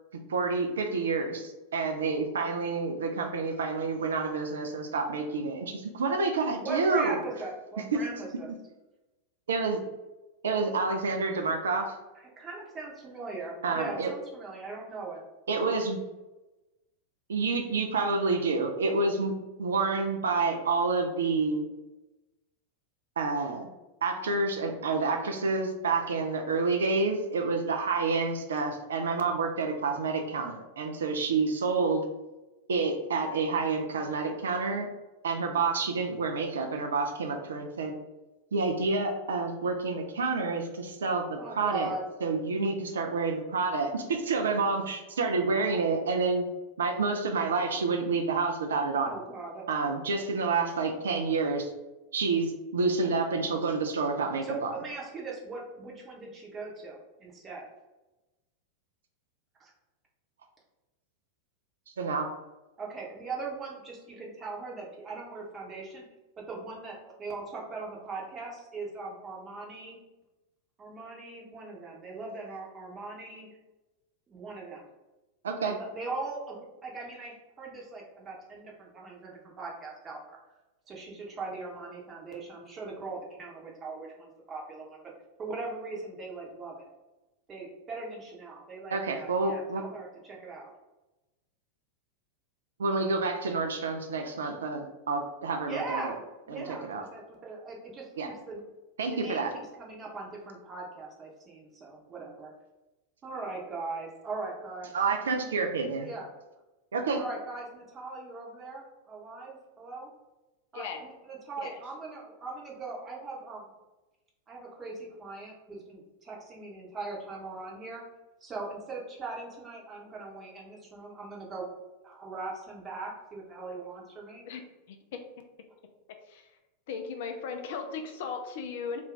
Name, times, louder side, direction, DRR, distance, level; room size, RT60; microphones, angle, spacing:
voice 1, 0.1-7.2 7.9-8.0 9.5-9.8 10.4-11.9 13.6-14.1 15.5-16.0 17.3-21.6 23.2-23.7 24.0-32.0 32.7-34.9 35.2-38.0 38.5-41.9 42.2-46.5 46.8-49.1 49.7-51.7 52.1-54.7 62.0-62.3 75.4-75.8 88.9-89.8 92.8-96.1 96.5-97.0 98.2-98.3 99.0-99.5 104.9-106.1 106.9-107.2, right 4 dB, 65° right, 4 dB, 0.3 m, -28 dB
voice 2, 6.6-8.5 12.2-15.2 41.4-42.0 49.0-50.0 54.4-57.7 59.6-59.7 62.8-66.0 66.4-70.0 70.8-73.5 74.3-74.9 75.6-80.2 80.9-85.1 85.4-86.9 87.5-90.7 95.7-98.6 99.1-102.5 103.2-104.9 106.0-106.3 107.2-110.1 110.7-113.7 114.5-118.0 118.4-121.7 122.0-124.4, right 3 dB, 25° right, -3 dB, 0.8 m, -40 dB
voice 3, 124.9-125.2 126.3-126.5 126.9-129.0, left 5 dB, 55° left, 6 dB, 0.3 m, -37 dB
2.4 x 2.2 x 3.6 m, 1.1 s
figure-of-eight pair, 90°, 0 cm